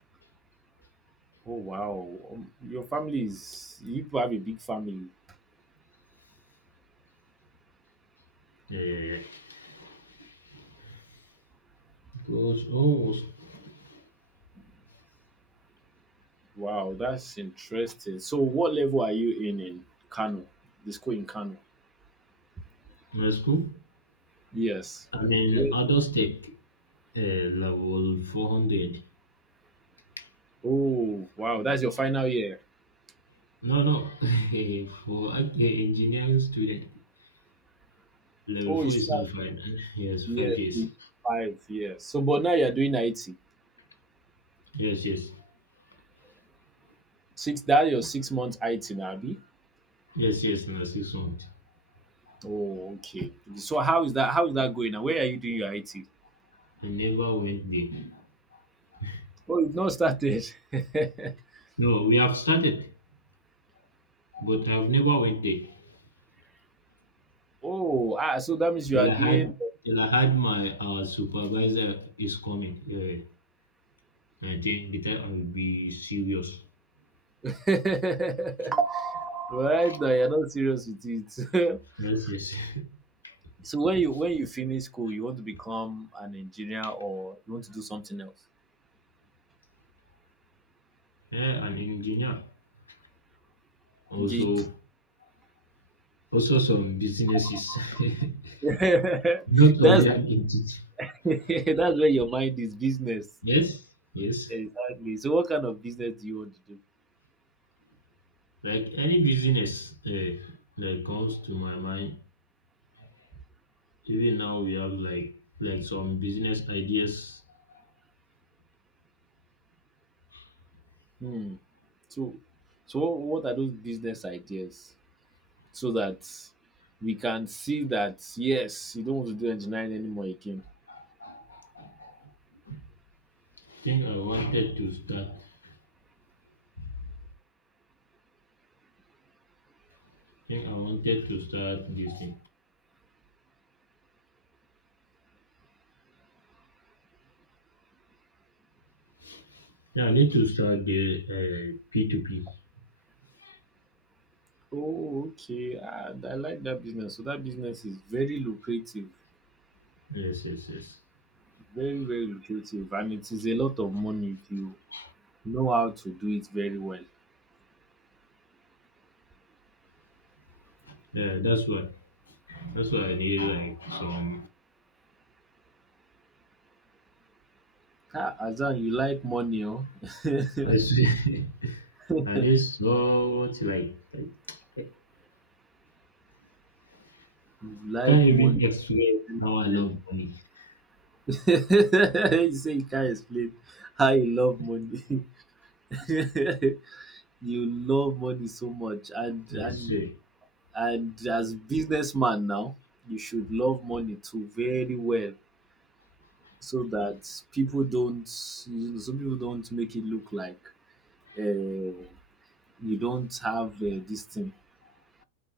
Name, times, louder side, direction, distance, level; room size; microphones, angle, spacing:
voice 1, 1.5-5.1 16.6-19.8 20.1-20.4 20.8-21.6 24.5-25.7 30.6-32.6 38.7-39.2 40.3-40.9 41.2-43.3 47.4-49.4 52.4-56.0 59.5-61.3 67.6-69.7 77.4-81.8 83.6-88.3 94.2-94.6 97.3-97.4 97.7-97.8 98.6-99.5 99.8-100.1 101.0-103.3 104.5-106.8 121.2-121.6 122.2-122.4 122.9-124.9 125.7-126.5 127.0-130.6 154.7-159.1 161.7-164.8 165.4-167.0 178.1-180.8 182.1-182.5 187.6-188.6 189.3-189.4 189.7-189.9 191.3-195.3 195.9-199.9 200.7-202.7 203.1-205.4 206.6-210.6 211.4-212.1 212.8-214.5, right 2 dB, 15° right, 0.4 m, -28 dB
voice 2, 8.7-11.0 12.1-14.0 23.1-23.8 25.1-26.5 27.1-29.0 30.2-30.3 33.6-36.9 38.5-40.8 44.7-45.4 50.1-51.5 52.3-52.4 56.8-58.2 59.0-59.2 61.8-62.9 64.3-65.8 68.9-69.5 69.8-73.2 74.4-76.6 82.0-82.9 83.2-83.3 86.8-86.9 91.3-92.5 94.1-94.7 96.3-98.6 99.5-100.8 103.4-103.8 104.1-104.6 108.6-112.2 114.0-115.3 115.6-117.4 120.3-120.5 130.9-132.2 132.7-132.8 133.7-135.7 136.8-136.9 140.5-142.3 149.2-149.7 149.9-152.5 153.4-153.6 160.1-161.0 164.9-165.1 170.9-171.9 172.5-174.5 180.6-181.9 182.2-184.9 188.0-190.7 199.5-200.1 211.3-211.4, right 1 dB, 75° left, 0.6 m, -27 dB
3.8 x 2.5 x 2.2 m
figure-of-eight pair, 90°, 0 cm